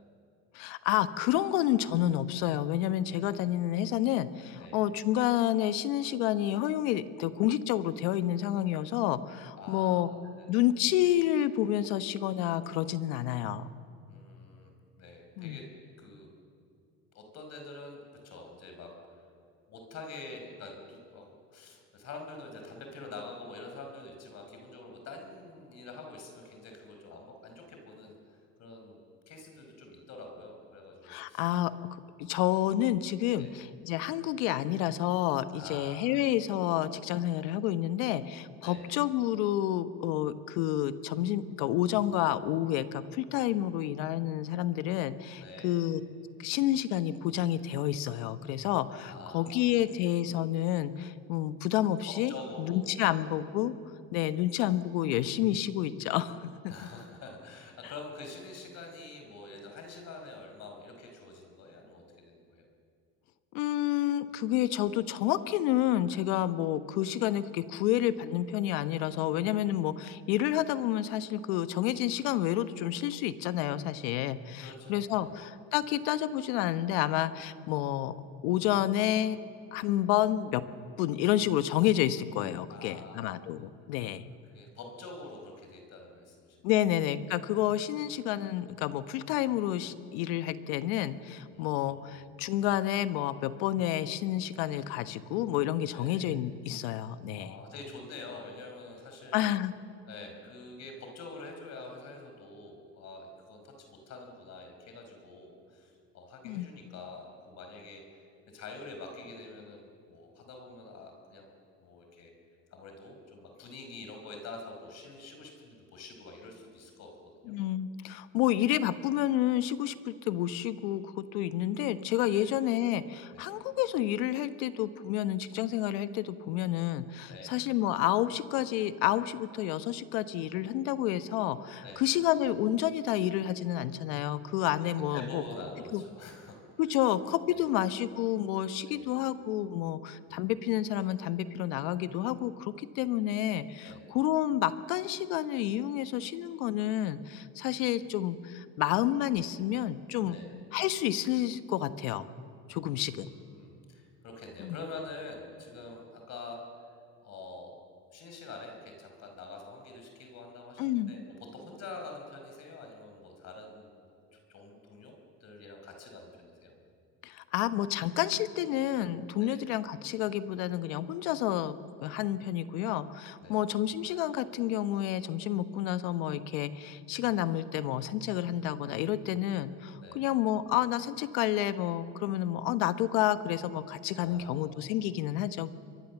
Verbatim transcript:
아 그런 거는 저는 없어요. 왜냐면 제가 다니는 회사는 어 네. 중간에 쉬는 시간이 허용이 되 공식적으로 되어 있는 상황이어서 뭐 아 네네. 눈치를 보면서 쉬거나 그러지는 않아요. 음 네. 되게 음. 그 어떤 데들은 그쵸. 이제 막 못하게 그러니까 누 막 사람들도 이제 담배 피러 나가고 뭐 이런 사람들도 있지만 기본적으로 뭐 딴 일을 하고 있으면 굉장히 그걸 좀 안 먹 안 좋게 보는 그런 케이스들도 좀 있더라고요. 그래 가지고 아 그 저는 지금 네. 이제 한국이 아니라서 이제 아 해외에서 직장 생활을 하고 있는데 네. 법적으로 어 그 점심 그러니까 오전과 오후에 그러니까 풀타임으로 일하는 사람들은 네. 그 쉬는 시간이 보장이 되어 있어요. 그래서 아 거기에 대해서는 음 부담 없이 법적으로. 눈치 안 보고 네 눈치 안 보고 열심히 쉬고 있죠. 아 그러면 그 쉬는 시간이 뭐 예를 들어 한 시간에 얼마 뭐 이렇게 주어지는 거예요? 아니면 어떻게 되는 거예요? 음 그게 저도 정확히는 제가 뭐 그 시간에 그렇게 구애를 받는 편이 아니라서 왜냐면은 뭐 일을 하다 보면 사실 그 정해진 시간 외로도 좀 쉴 수 있잖아요 사실. 그렇죠. 그래서 네. 딱히 따져 보진 않았는데 아마 뭐 오전에 한 번 몇 분 이런 식으로 정해져 있을 거예요 그게 아. 아마도. 네. 그 그게 법적으로 그렇게 돼 있다는 말씀이신 거죠? 네네네. 그러니까 그거 쉬는 시간은 그러니까 뭐 풀타임으로 시 일을 할 때는 뭐 중간에 뭐 몇 번의 쉬는 시간을 가지고 뭐 이런 게 정해져 네. 있 있어요. 네. 아 되게 좋네요. 왜냐하면은 사실 예 그게 법적으로 해 줘야 회사에서도 '아 그건 터치 못 하는구나.' 이렇게 해 가지고 어 하게 해 음. 주니까 그 만약에 그 자율에 맡기게 되면은 뭐 하다 보면 아 그냥 뭐 이렇게 아무래도 좀 막 분위기 이런 거에 따라서 뭐 쉬 쉬고 싶은 데도 못 쉬고 막 이럴 수도 있을 것 같거든요. 음. 뭐 일에 바쁘면은 쉬고 싶을 때 못 쉬고 그것도 있는데 제가 네. 예전에 네. 한국에서 일을 할 때도 보면은 직장 생활을 할 때도 보면은 네. 사실 뭐 아홉 시까지 아홉 시부터 여섯 시까지 일을 한다고 해서 그 네. 시간을 온전히 다 일을 하지는 않잖아요. 그 안에 그렇죠. 뭐 뭐 대부분 안 커피도 그렇죠. 그쵸. 커피도 마시고 뭐 쉬기도 하고 뭐 담배 피는 사람은 담배 피러 나가기도 하고 그렇기 때문에 네. 고런 막간 시간을 이용해서 쉬는 거는 사실 좀 마음만 있으면 좀 네. 할 수 있을 것 같아요 조금씩은. 음. 그렇겠네요. 음. 그러면은 지금 아까 어 쉬는 시간에 이렇게 잠깐 나가서 환기도 시키고 한다고 음. 하셨는데 뭐 보통 혼자 가는 편이세요? 아니면 뭐 다른 뭐 조 종 동료들이랑 같이 가는 편이세요? 아 뭐 잠깐 쉴 때는 네. 동료들이랑 같이 가기보다는 그냥 혼자서 그 하는 편이고요. 뭐 네. 점심시간 같은 경우에 점심 먹고 나서 뭐 이렇게 시간 남을 때 뭐 산책을 한다거나 이럴 때는 네. 그냥 뭐 "아 나 산책 갈래." 뭐 그러면은 뭐 "어 나도 가." 그래서 뭐 같이 가는 경우도 아. 생기기는 하죠.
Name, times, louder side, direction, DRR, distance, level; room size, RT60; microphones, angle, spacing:
voice 1, 0.5-10.1 10.5-13.7 15.4-15.6 31.1-31.7 32.2-46.0 46.4-53.7 54.1-56.7 63.5-78.1 78.4-79.4 79.7-80.7 81.0-84.3 86.6-97.6 99.3-99.7 106.4-106.7 117.5-135.4 135.9-136.0 136.8-150.4 150.7-152.2 152.7-153.3 154.6-154.8 160.8-161.1 167.2-171.7 172.0-185.7, left 13 dB, 75° left, 12 dB, 1.2 m, -29 dB
voice 2, 9.6-10.2 10.5-10.6 14.1-15.7 16.0-16.3 17.1-19.3 19.7-31.5 33.3-33.5 35.5-36.3 38.6-38.9 45.4-45.7 49.0-49.8 52.3-53.3 56.7-62.7 74.6-75.5 82.7-83.4 84.4-86.9 91.5-92.2 95.9-96.2 97.3-99.4 100.1-111.5 111.8-112.3 112.7-117.1 117.4-117.5 122.3-122.5 123.3-123.5 127.3-127.5 131.8-132.0 134.8-136.6 136.9-137.0 137.5-137.7 138.9-139.1 140.2-140.5 143.8-144.0 150.3-150.5 152.9-156.6 157.2-157.8 158.1-161.2 161.5-165.1 165.4-166.7 169.4-169.6 173.4-173.6 180.0-180.2 184.2-184.7, left 3 dB, 55° left, 4 dB, 5.0 m, -46 dB
27.5 x 23.5 x 7.2 m, 2.3 s
supercardioid pair, 90°, 32 cm